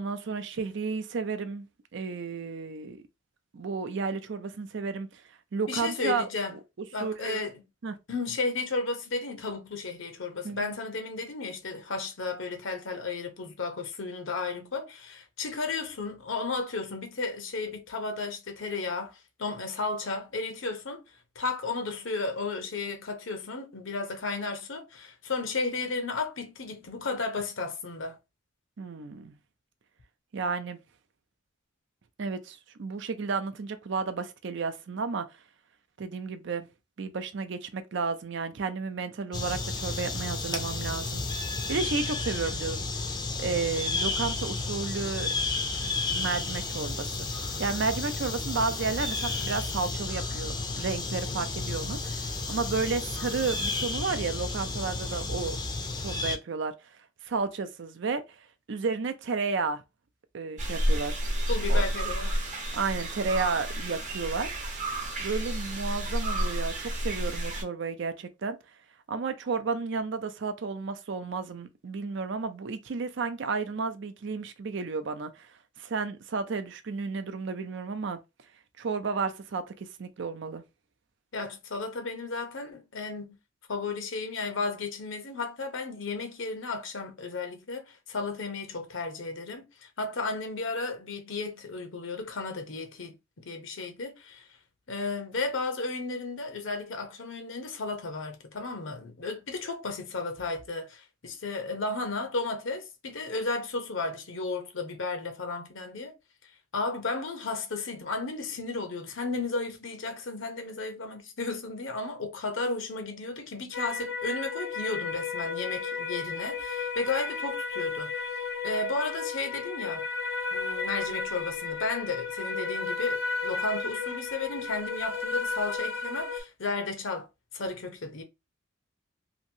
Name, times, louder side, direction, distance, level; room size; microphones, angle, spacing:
voice 1, 0.0-1.7 1.9-3.0 3.5-6.3 7.0-7.4 7.8-8.0 10.4-10.7 28.8-29.4 30.3-30.8 32.2-35.3 36.0-36.7 37.0-42.9 43.4-45.3 46.1-55.6 56.0-59.8 60.3-61.2 61.7-61.8 62.7-64.6 65.2-68.6 69.1-78.2 78.8-80.6, right 4 dB, 60° right, 0.5 m, -32 dB
voice 2, 5.7-6.6 6.9-7.6 8.1-21.0 21.3-28.2 61.5-62.4 81.3-83.4 83.7-93.1 93.4-94.5 94.9-106.1 106.7-118.4 118.6-120.1 120.5-127.3 127.5-128.2, left 3 dB, 70° left, 0.8 m, -33 dB
sound 1, 39.3-56.4, left 3 dB, 20° left, 0.5 m, -32 dB
sound 2, 60.6-67.6, right 1 dB, 40° right, 0.8 m, -30 dB
Egan Plaing Flute - edited, 113.7-126.4, left 4 dB, 90° left, 1.3 m, -33 dB
2.9 x 2.6 x 2.7 m
head